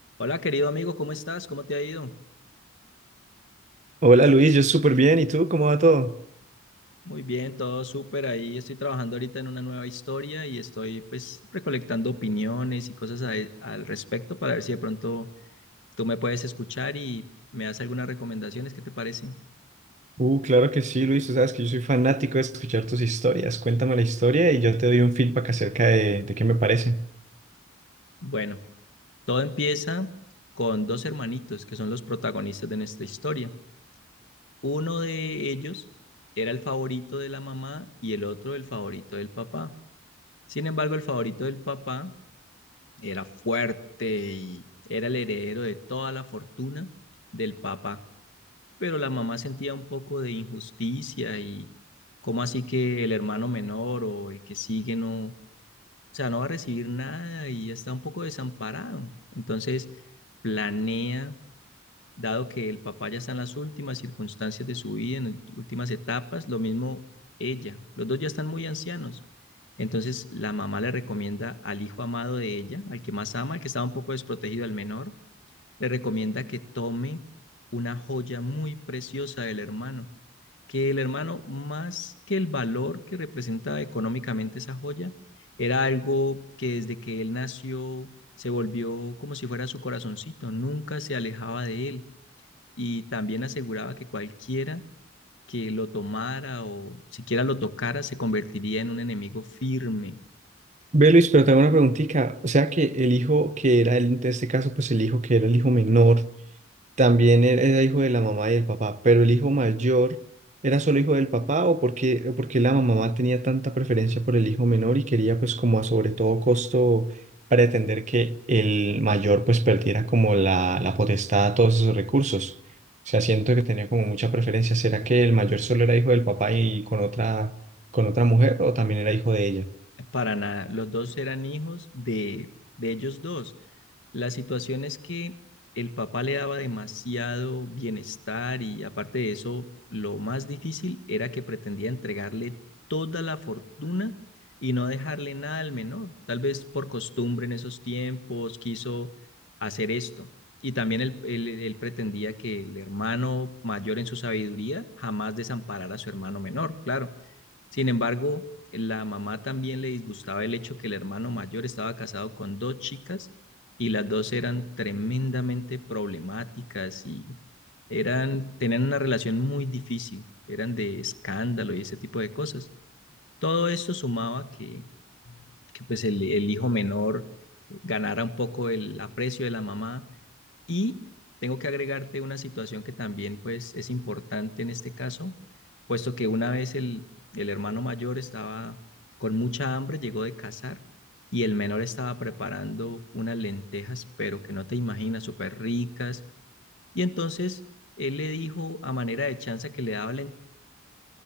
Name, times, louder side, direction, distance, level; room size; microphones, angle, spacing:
voice 1, 0.2-2.1 7.0-15.3 16.0-17.3 17.5-19.4 28.2-28.6 29.3-30.1 30.5-33.5 34.6-35.8 36.4-39.7 40.5-42.1 43.0-46.9 47.3-48.0 48.8-51.7 52.2-55.3 56.1-59.9 60.4-61.4 62.2-67.0 67.4-69.2 69.8-75.1 75.8-77.2 77.7-80.1 80.7-85.1 85.6-88.1 88.4-92.0 92.8-94.8 95.5-100.2 130.0-132.5 132.8-133.5 134.1-135.3 135.7-142.5 142.9-144.2 144.6-149.1 149.6-150.3 150.6-157.1 157.7-158.4 158.7-163.3 163.8-167.4 167.9-172.7 173.4-174.9 175.3-175.4 175.7-177.2 177.7-180.1 180.7-181.0 181.4-185.4 185.9-187.0 187.3-188.8 189.2-190.8 191.3-196.2 196.9-197.6 198.0-200.3, left 2 dB, 85° left, 1.6 m, -30 dB
voice 2, 4.0-6.1 20.2-27.0 100.9-106.2 107.0-110.2 110.6-117.1 117.5-122.5 123.1-127.5 127.9-129.7, right 2 dB, 40° right, 1.1 m, -21 dB
28.0 x 24.0 x 7.5 m
head